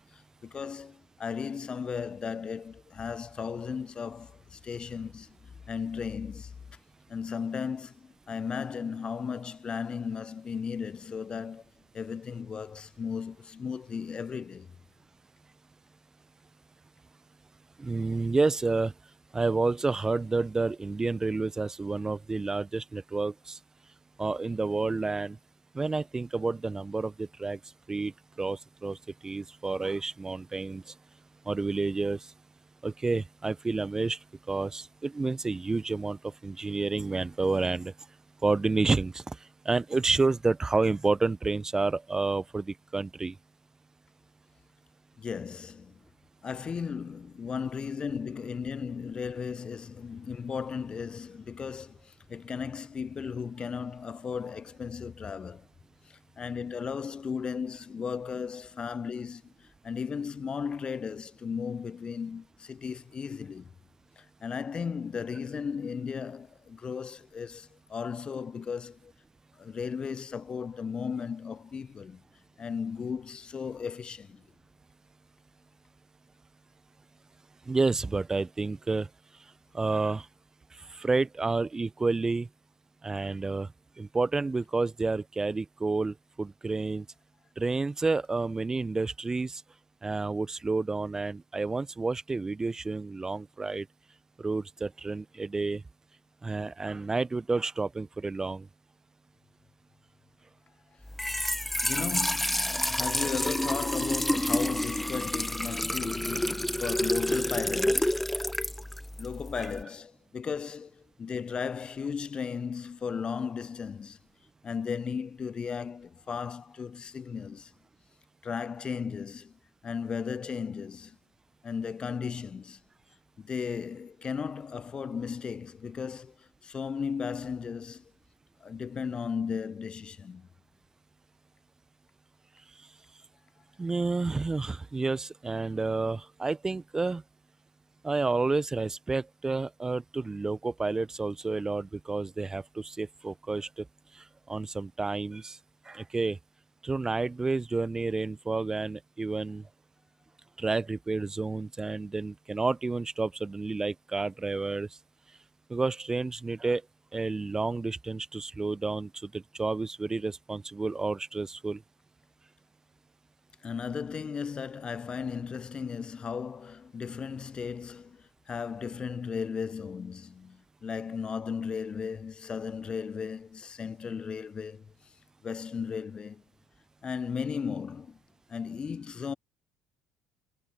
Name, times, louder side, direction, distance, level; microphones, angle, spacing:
voice 1, 0.1-5.4 5.7-6.5 7.1-14.7 45.2-46.0 46.4-55.6 56.1-63.7 64.2-69.1 69.6-72.2 72.6-74.4 101.8-108.2 109.2-114.2 114.6-117.7 118.4-119.5 119.8-121.2 121.6-122.8 123.4-128.1 128.6-130.5 163.6-174.9 175.4-176.4 177.0-178.2 178.5-179.3, left 6 dB, 35° left, 0.9 m, -36 dB
voice 2, 17.8-18.9 19.3-23.6 24.2-25.4 25.7-27.6 27.9-28.1 28.4-30.9 31.5-32.3 32.8-34.2 34.5-37.9 38.4-39.4 39.6-43.4 77.7-79.1 79.7-80.3 80.8-82.5 83.0-83.7 84.0-87.0 87.6-89.6 90.0-93.9 94.4-95.8 96.4-98.7 109.6-109.7 133.8-137.2 138.0-143.8 144.1-145.6 145.9-146.4 146.8-149.6 150.6-154.9 155.7-156.8 157.1-161.8, right 3 dB, 20° right, 1.0 m, -30 dB
Trickle dribble / Fill (with liquid), 101.0-109.8, left 1 dB, 5° left, 1.4 m, -29 dB
figure-of-eight pair, 55°, 3 cm